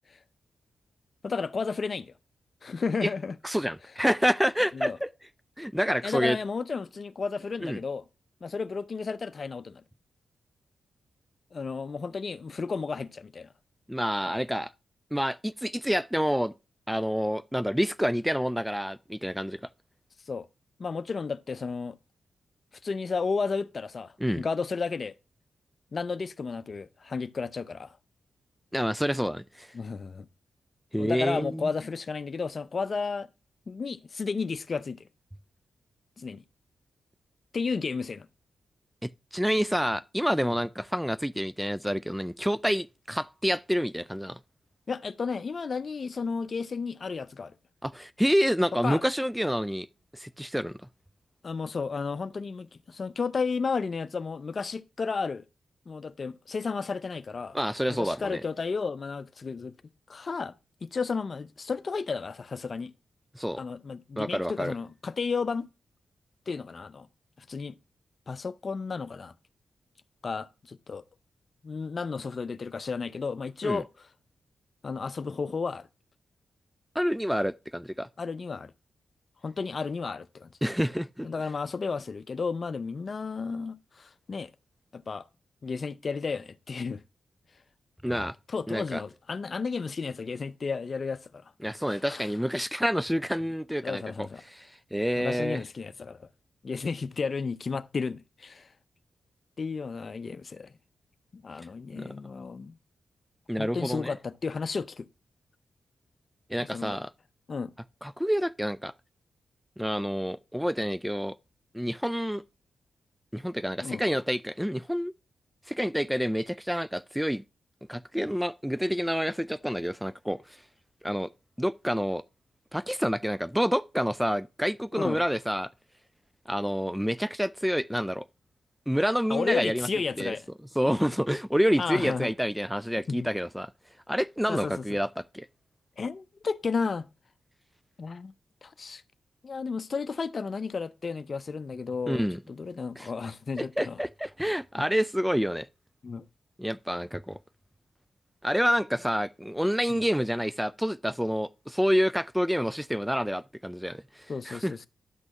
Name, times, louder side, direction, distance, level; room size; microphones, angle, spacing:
voice 1, 1.2-2.1 2.6-3.4 4.7-5.0 6.0-8.0 8.4-9.8 11.5-13.5 20.3-20.5 20.8-22.0 22.8-25.1 25.9-27.9 29.7-30.3 30.9-33.3 33.7-35.0 36.2-36.4 37.5-38.3 40.4-40.5 44.9-47.5 48.8-49.0 51.4-55.4 55.9-57.6 57.9-59.7 60.1-60.5 60.8-62.9 63.6-65.7 66.5-67.1 67.5-67.7 68.3-69.3 70.2-71.0 71.6-73.9 74.8-75.9 78.2-78.7 79.4-80.5 81.2-84.5 84.9-85.2 85.6-87.0 88.5-91.2 91.9-92.3 93.8-94.4 95.2-96.3 96.6-98.7 99.6-100.7 101.3-102.7 103.6-105.1 106.6-107.0 107.5-107.7 113.8-114.0 124.9-125.2 129.3-130.4 130.9-131.0 131.8-132.3 133.1-133.3 134.5-135.0 136.0-137.1 138.0-138.3 138.6-139.0 139.4-144.0 146.0-146.3 149.9-150.0 154.3-154.9, left 4 dB, 55° left, 0.5 m, -33 dB
voice 2, 3.4-5.1 5.6-6.4 7.6-7.8 13.9-14.7 15.1-16.5 16.9-19.6 24.2-24.4 28.7-29.7 30.9-31.7 39.0-44.4 47.8-49.9 50.1-50.7 57.5-58.4 63.4-63.6 64.2-64.8 73.6-73.8 77.0-78.1 80.6-81.3 88.0-88.3 88.7-89.0 91.6-94.3 94.6-95.6 101.9-102.1 103.5-104.1 106.5-107.1 108.0-108.9 109.8-111.4 111.7-112.4 113.3-115.1 115.7-117.4 117.9-120.4 121.0-121.3 121.6-122.2 122.7-125.7 126.5-128.2 128.9-129.9 130.2-130.3 130.8-133.7 134.1-135.5 142.1-142.4 143.0-143.1 143.6-145.7 146.6-147.4 148.4-154.9, equal, 5° right, 0.4 m, -28 dB
11.0 x 6.1 x 2.9 m
supercardioid pair, 40°, 0 cm